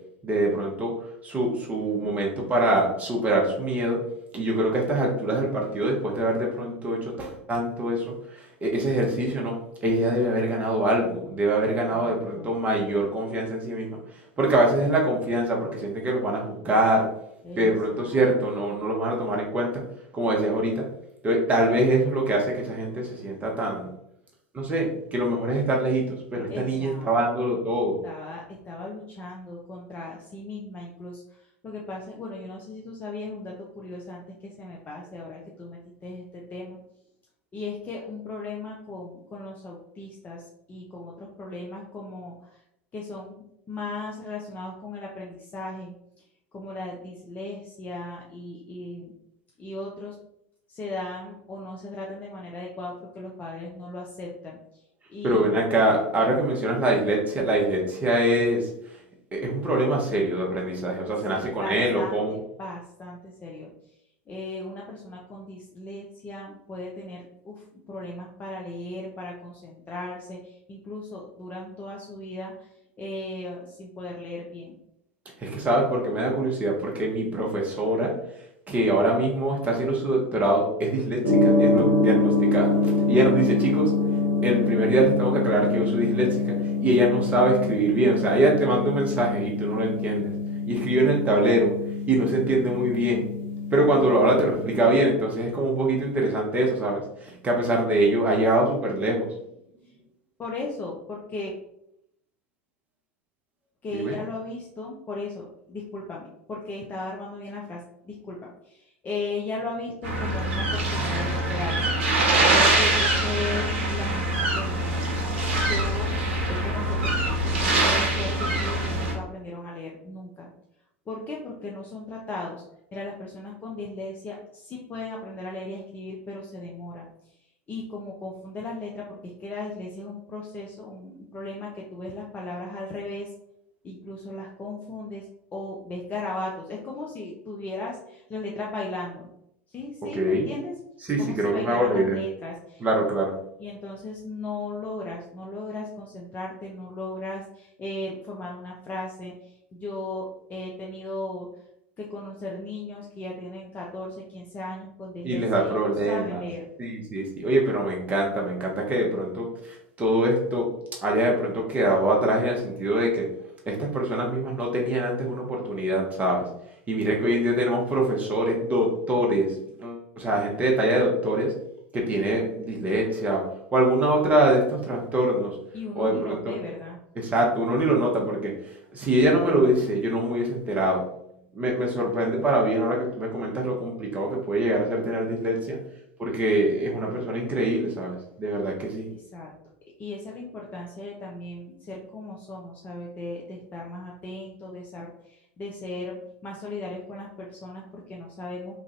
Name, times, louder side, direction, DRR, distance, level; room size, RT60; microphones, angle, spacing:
voice 1, 0.2-0.9 1.2-4.0 4.3-9.6 9.8-14.0 14.4-17.1 17.6-19.8 20.1-20.9 21.2-23.9 24.5-28.0 55.2-58.7 59.3-62.3 75.4-78.1 78.7-83.9 84.4-86.6 86.8-90.3 90.7-91.7 92.1-93.3 93.7-99.3 103.9-104.2 140.1-140.5 141.1-142.2 142.8-143.3 155.2-156.4 156.8-160.7 161.0-163.3 163.7-166.4 166.9-171.5 171.9-173.4 173.7-175.6 176.0-176.5 177.2-178.5 178.9-181.0 181.5-185.8 186.2-189.1, right 1 dB, 20° right, -1 dB, 0.9 m, -24 dB
voice 2, 11.9-12.5 17.4-18.2 26.5-27.2 28.0-36.8 37.5-42.6 42.9-46.2 46.5-49.1 49.6-50.2 50.7-54.8 55.1-55.6 61.3-64.0 64.3-74.8 100.4-101.5 103.8-108.4 108.6-111.9 112.5-115.4 115.7-116.1 116.4-120.5 121.1-122.6 122.9-133.3 133.8-139.3 139.7-140.7 141.2-142.9 143.6-151.6 152.0-156.7 175.7-177.0 189.1-189.5 190.0-198.7, left 2 dB, 25° left, -2 dB, 0.5 m, -37 dB
Gong, 81.2-95.0, left 3 dB, 80° left, 0.9 m, -25 dB
sound 1, 110.0-119.1, right 1 dB, 65° right, 0.8 m, -24 dB
3.1 x 2.4 x 2.5 m, 0.77 s
figure-of-eight pair, 80°, 7 cm